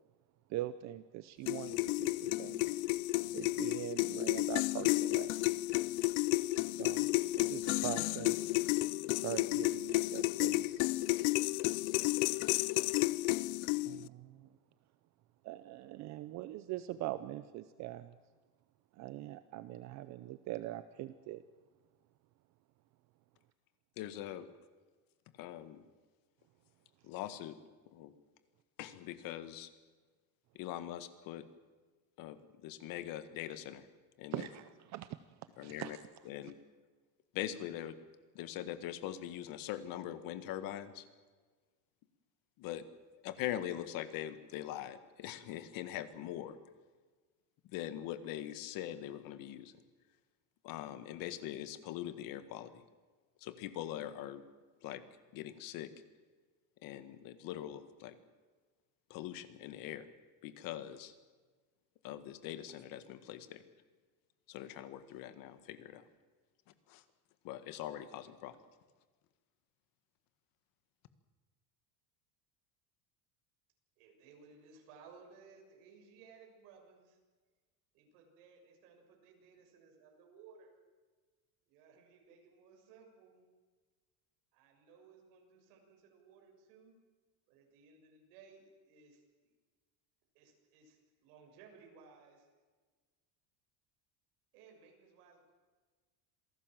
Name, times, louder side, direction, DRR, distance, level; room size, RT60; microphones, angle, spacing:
voice 1, 0.5-2.7 3.3-5.3 6.7-8.5 9.2-10.8 13.9-14.5 15.4-18.2 18.9-21.4 34.3-36.0, right 14 dB, 40° right, 13 dB, 0.6 m, -43 dB
sound 1, 1.5-14.1, left 20 dB, 70° left, 0.6 m, -32 dB
voice 2, 24.0-24.5 25.4-25.8 27.0-27.6 27.9-28.1 28.8-29.7 30.5-31.4 32.2-33.9 34.2-34.5 35.6-36.0 36.2-36.6 37.3-38.0 38.3-41.0 42.6-42.8 43.2-46.6 47.6-49.7 50.6-52.8 53.4-54.4 54.8-55.0 55.3-55.9 56.8-58.1 59.1-60.1 60.4-61.1 62.0-63.6 64.5-66.0 66.9-67.0 67.4-68.6, left 12 dB, 45° left, 11 dB, 1.7 m, -42 dB
voice 3, 74.0-77.2 77.9-80.7 81.7-83.4 84.5-87.0 87.5-89.2 90.3-92.5 94.5-95.5, right 5 dB, 80° right, 2 dB, 6.8 m, -60 dB
27.5 x 18.0 x 7.6 m, 1.4 s
cardioid pair, 180°, 45 cm